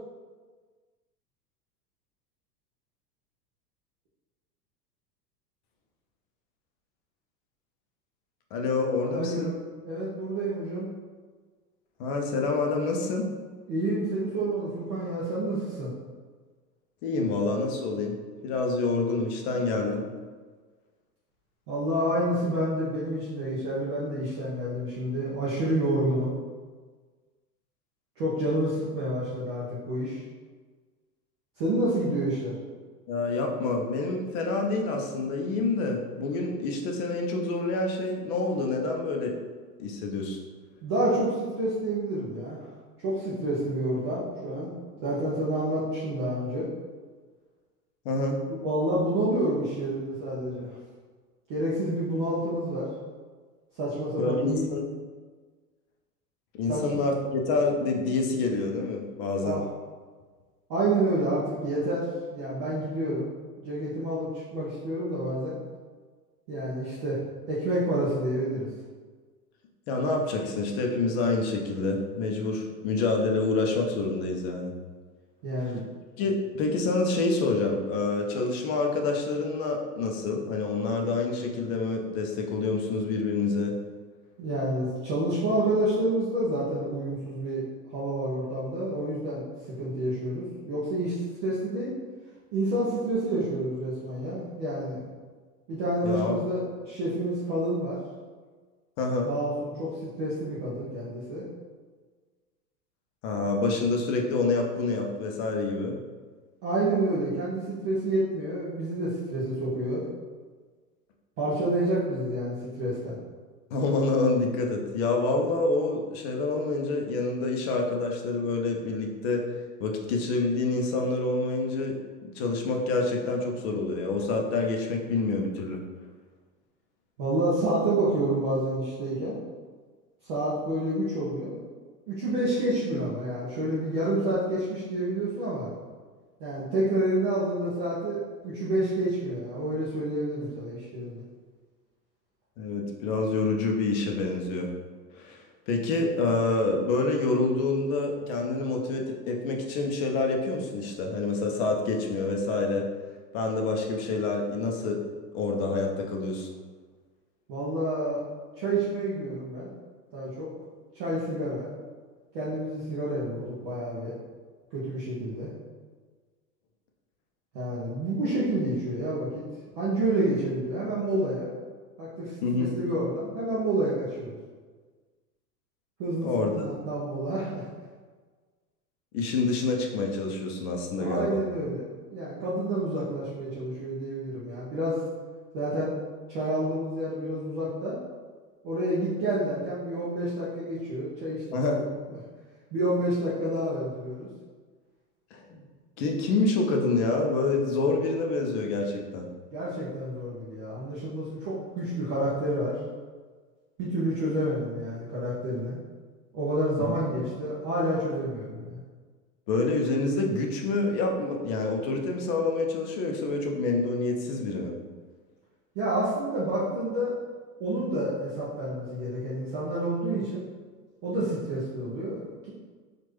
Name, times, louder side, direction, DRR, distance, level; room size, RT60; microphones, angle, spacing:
voice 1, 8.5-9.5 12.0-13.3 17.0-18.2 18.4-20.0 33.1-39.4 39.8-40.4 48.0-48.4 54.2-54.8 56.6-59.6 69.9-74.7 76.2-83.7 96.0-96.4 99.0-99.3 103.2-106.0 113.7-119.4 119.8-122.0 122.2-125.8 142.6-144.7 145.2-152.8 153.3-155.0 155.3-156.5 172.4-172.7 176.2-176.5 179.1-181.4 191.5-191.9 195.3-195.6 196.0-199.3 206.8-207.2 209.5-214.7, left 3 dB, 40° left, 2 dB, 0.6 m, -27 dB
voice 2, 9.1-9.6 9.8-10.9 13.7-15.9 21.7-26.3 28.2-30.2 31.6-32.6 40.8-42.7 43.0-44.7 45.0-46.7 48.6-50.8 51.5-52.9 53.8-54.6 56.7-56.9 59.4-59.6 60.7-63.3 63.6-65.6 66.5-67.2 67.5-68.7 75.4-75.8 84.4-87.6 87.9-91.9 92.5-95.0 95.7-98.0 99.2-101.4 106.6-110.0 111.4-113.2 127.2-129.4 130.2-131.6 132.1-135.7 136.4-138.2 138.4-141.2 157.5-158.2 158.6-159.7 160.1-160.5 160.9-161.7 162.3-164.1 164.7-165.5 167.5-169.4 169.8-171.5 172.0-174.4 176.0-177.6 181.0-181.8 182.1-185.0 185.5-185.9 186.3-188.0 188.6-191.4 192.7-194.3 199.5-202.8 203.8-205.8 206.3-208.8 215.8-217.1 217.6-220.4 221.0-222.5, right 1 dB, 20° right, -8 dB, 0.3 m, -29 dB
4.3 x 2.5 x 3.0 m, 1.4 s
figure-of-eight pair, 95°, 49 cm